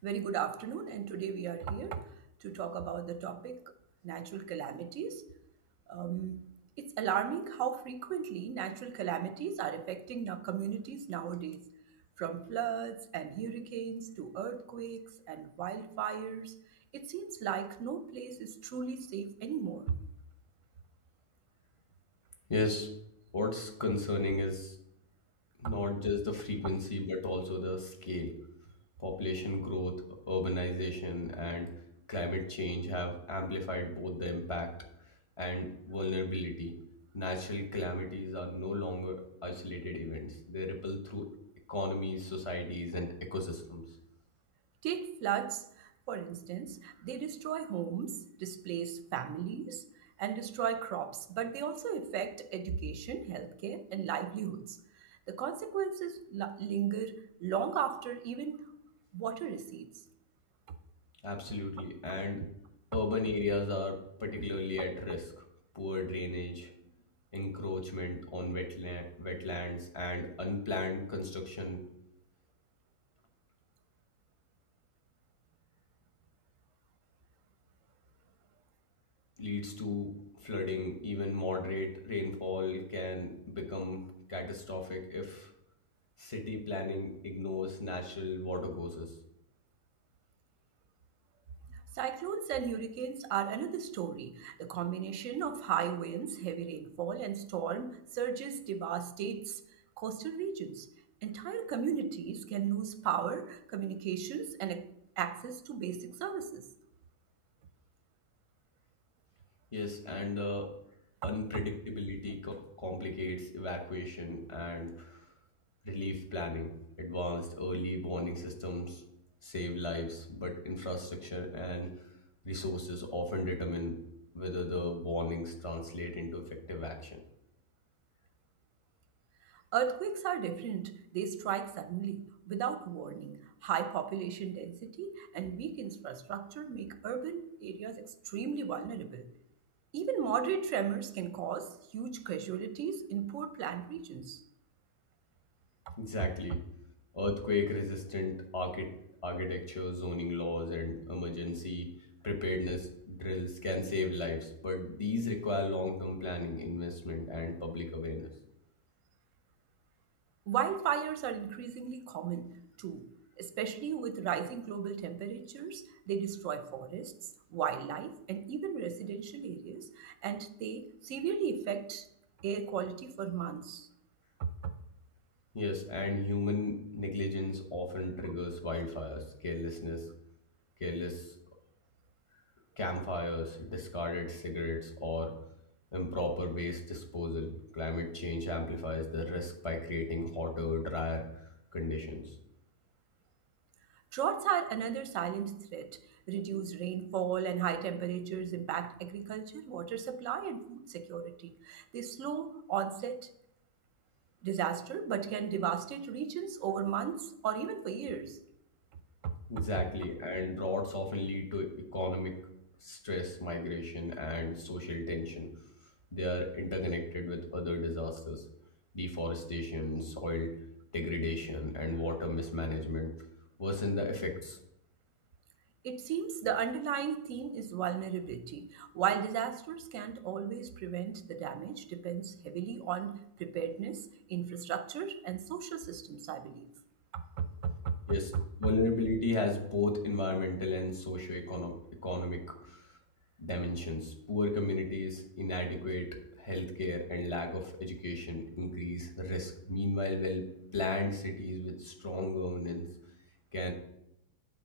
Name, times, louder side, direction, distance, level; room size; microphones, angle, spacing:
voice 1, 0.0-2.1 2.4-3.6 4.0-5.2 5.9-6.5 6.8-11.7 12.2-16.5 16.9-19.9 44.8-49.8 50.2-58.7 59.1-59.9 91.9-99.6 100.0-100.9 101.2-104.8 105.2-106.6 129.7-139.3 139.9-144.4 145.9-146.0 160.5-163.1 163.4-167.1 167.5-172.1 172.4-173.9 174.4-174.7 194.1-196.0 196.3-203.3 204.4-208.4 209.2-209.6 225.8-236.7 237.1-238.0 238.6-238.7, right 8 dB, 60° right, 0.9 m, -36 dB
voice 2, 22.5-22.9 23.3-24.7 25.6-28.3 29.0-31.7 32.1-34.7 35.4-36.7 37.1-41.3 41.7-43.8 61.2-62.4 62.9-65.4 65.7-66.7 67.3-71.8 79.4-84.0 84.3-85.5 86.2-89.1 109.7-110.7 111.2-115.2 115.8-119.0 119.4-121.9 122.4-123.9 124.3-127.2 146.0-146.6 147.1-148.9 149.2-151.9 152.2-158.3 175.5-180.1 180.8-181.4 182.8-185.3 185.9-191.2 191.7-192.3 209.5-212.4 212.8-215.5 216.1-218.4 218.9-220.5 220.9-223.1 223.6-224.6 238.1-238.3 238.6-241.8 242.0-242.9 243.4-246.1 246.4-252.9 253.5-253.7, left 2 dB, 25° left, 0.8 m, -35 dB
8.8 x 4.1 x 5.8 m
omnidirectional pair, 1.8 m